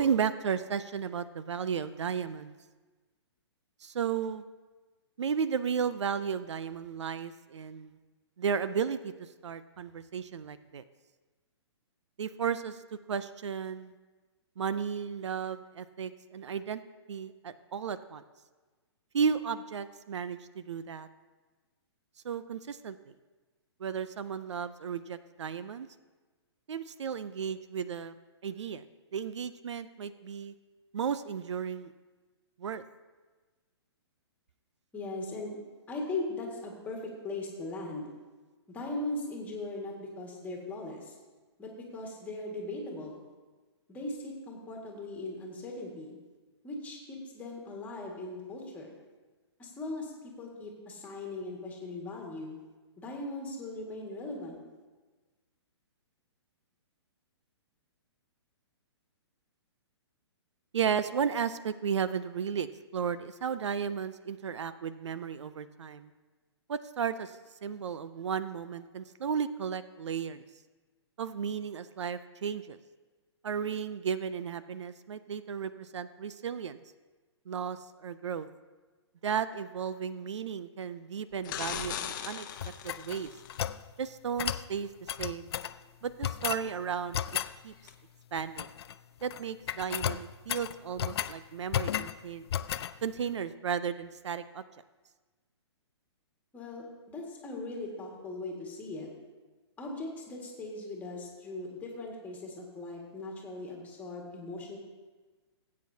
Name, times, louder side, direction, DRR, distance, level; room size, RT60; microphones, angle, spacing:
voice 1, 0.0-2.5 3.8-4.4 5.2-8.0 8.4-10.8 12.2-12.8 13.1-13.9 14.6-16.8 17.1-18.2 19.1-21.1 22.2-23.1 23.8-25.9 26.7-28.2 28.4-28.8 29.1-30.5 30.9-31.9 32.6-32.8 60.7-66.1 66.7-70.5 71.2-72.8 73.4-76.8 77.5-78.5 79.2-82.5 82.8-83.3 84.0-84.9 85.2-85.5 86.0-87.2 87.6-87.7 88.3-88.7 89.2-92.4 93.0-94.6, right 7 dB, 85° right, 14 dB, 0.5 m, -34 dB
voice 2, 34.9-35.6 35.9-38.1 38.7-41.0 41.6-43.2 43.9-46.2 46.6-48.9 49.6-52.5 53.0-54.6 96.5-99.1 99.8-104.8, left 2 dB, 10° left, -1 dB, 1.8 m, -39 dB
sound 1, 81.4-83.7 87.9-88.0, left 9 dB, 45° left, 0.8 m, -39 dB
sound 2, 82.6-83.8 84.4-84.7 85.1-85.7 86.2-86.7 87.1-87.5 88.3-88.9 89.2-89.4 89.7-91.4 91.7-92.2 92.5-92.9, left 10 dB, 65° left, 0.4 m, -33 dB
18.5 x 8.5 x 2.8 m, 1.3 s
hypercardioid pair, 150°, 15 cm